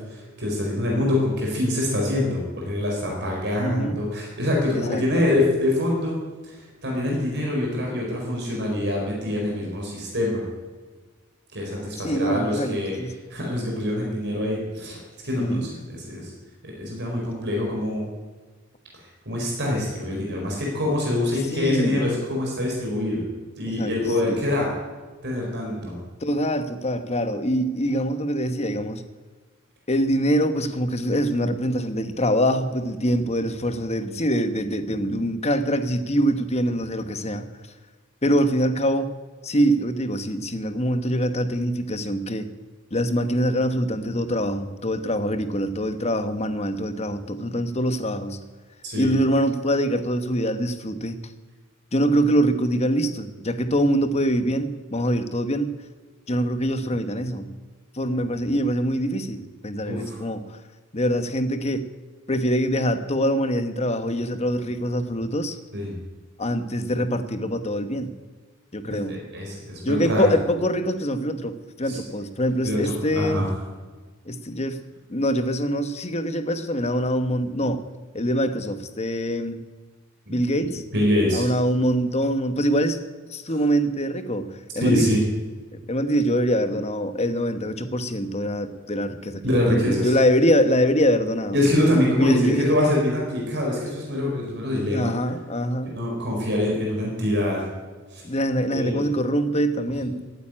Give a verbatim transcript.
que está haciendo en el mundo, con qué fin se está haciendo, porque la está pagando. Exacto, como que tiene de, Exactamente. de fondo también el dinero y otra, y otra funcionalidad metida en el mismo sistema, que es Sí, satisfacer no, a los que, totalmente. a los que pusieron el dinero ahí. Es que no, no sé, es, es, es un tema muy complejo, como cómo está distribuido el dinero, más que cómo se usa y qué es el dinero, Sí, es cómo está distribuido y, y el exacto, poder que sí. da tener tanto. Total, total, claro. Y, y digamos lo que te decía, digamos, el dinero, pues como que es, es una representación del trabajo, pues del tiempo, del esfuerzo, del, sí, de, de, de, de un carácter adquisitivo que tú tienes, no sé lo que sea. Pero al fin y al cabo, sí, lo que te digo, si, si en algún momento llega tal tecnificación que las máquinas hagan absolutamente todo trabajo, todo el trabajo agrícola, todo el trabajo manual, todo el trabajo, todo, absolutamente todos los trabajos, y el ser Sí, humano pueda dedicar toda su vida al disfrute, yo no creo que los ricos digan listo, ya que todo el mundo puede vivir bien, vamos a vivir todos bien, yo no creo que ellos permitan eso. Por- me parece, y me parece muy difícil pensar en eso, uf, como de verdad es gente que prefiere dejar a toda la humanidad sin trabajo y ellos ser los ricos absolutos sí, antes de repartirlo para todo el bien, yo es, creo. es, es Yo creo que hay, po- hay verdad. pocos ricos que son filantro- filántropos. Por ejemplo, este, Pero, ajá, este, este Jeff, no, Jeff Bezos, no, sí creo que Jeff Bezos también ha donado un montón, no, el de Microsoft, este Bill Gates, Bill ha Gates. donado un montón, pues igual es sumamente rico. El man Sí, dice, sí, el man dice, yo debería haber donado el noventa y ocho por ciento de la, de la riqueza que de yo las tengo. Yo la riquezas. debería, la debería haber Y es donado. que uno también como Y es, decir que eso va a ser bien aplicado, es que eso es mero, es mero dilema, ajá, ajá. que uno confiar en, en una entidad. La, gente la gente cómo se eh, corrompe también.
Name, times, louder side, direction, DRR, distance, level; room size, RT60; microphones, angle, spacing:
voice 1, 0.1-6.2 6.4-10.4 11.5-13.0 13.3-15.0 15.2-16.3 16.6-18.0 19.3-23.2 23.6-24.7 25.2-25.9 48.8-49.1 59.8-60.2 65.7-66.0 68.9-70.3 71.8-72.0 72.6-73.5 80.3-80.4 80.9-81.5 84.8-85.2 89.4-90.1 91.5-95.1 95.8-97.6 98.1-98.2 98.7-99.0 100.1-100.2, left 1 dB, 55° right, -2 dB, 4.6 m, -25 dB
voice 2, 3.6-4.0 4.7-5.3 12.0-13.1 15.4-15.7 21.5-22.1 23.7-23.9 24.2-24.4 26.2-29.0 29.9-37.5 38.2-39.1 39.4-42.5 42.9-48.4 49.0-51.2 51.9-55.7 56.3-57.5 57.9-60.6 60.9-61.8 62.3-65.6 66.4-68.1 68.7-69.2 69.8-73.5 74.3-74.8 75.1-77.8 78.1-79.6 80.3-80.8 81.3-83.0 83.3-85.2 85.9-91.6 92.2-92.8 94.9-95.9 98.2-100.2, equal, 30° left, 10 dB, 1.1 m, -24 dB
15.0 x 9.3 x 10.0 m, 1.3 s
head